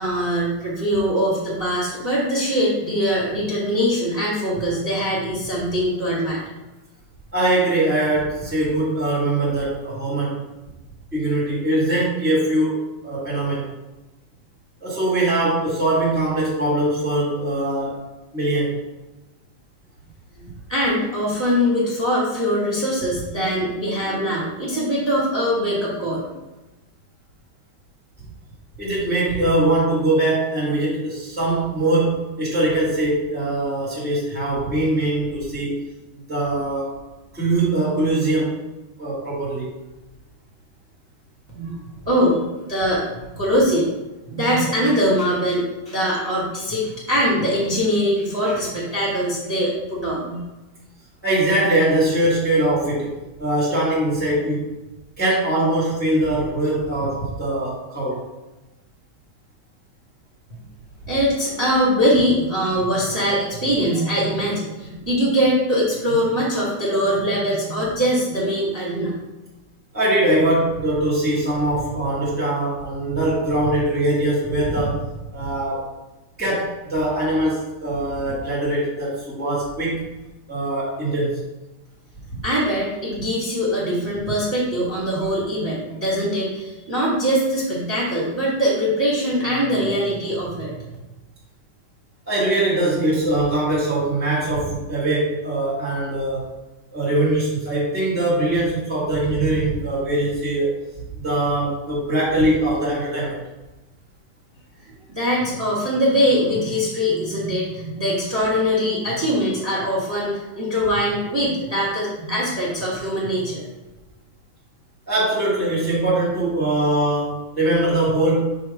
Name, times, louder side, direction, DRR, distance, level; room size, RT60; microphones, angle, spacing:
voice 1, 0.0-6.4 20.3-20.4 20.7-26.3 41.5-43.0 43.4-43.9 44.2-50.4 61.1-69.1 82.4-90.7 105.1-113.6, equal, 15° right, -6 dB, 1.0 m, -22 dB
voice 2, 7.3-10.4 11.1-13.7 14.8-18.1 18.3-18.8 28.8-35.8 36.3-37.0 37.3-38.5 39.0-39.7 51.2-53.1 53.4-54.7 55.2-58.2 69.9-75.0 75.3-75.9 76.4-80.0 80.5-81.4 92.2-96.5 96.9-100.7 101.2-103.4 115.1-118.6, right 1 dB, 5° left, -7 dB, 1.2 m, -22 dB
6.3 x 2.9 x 5.5 m, 1.1 s
omnidirectional pair, 3.4 m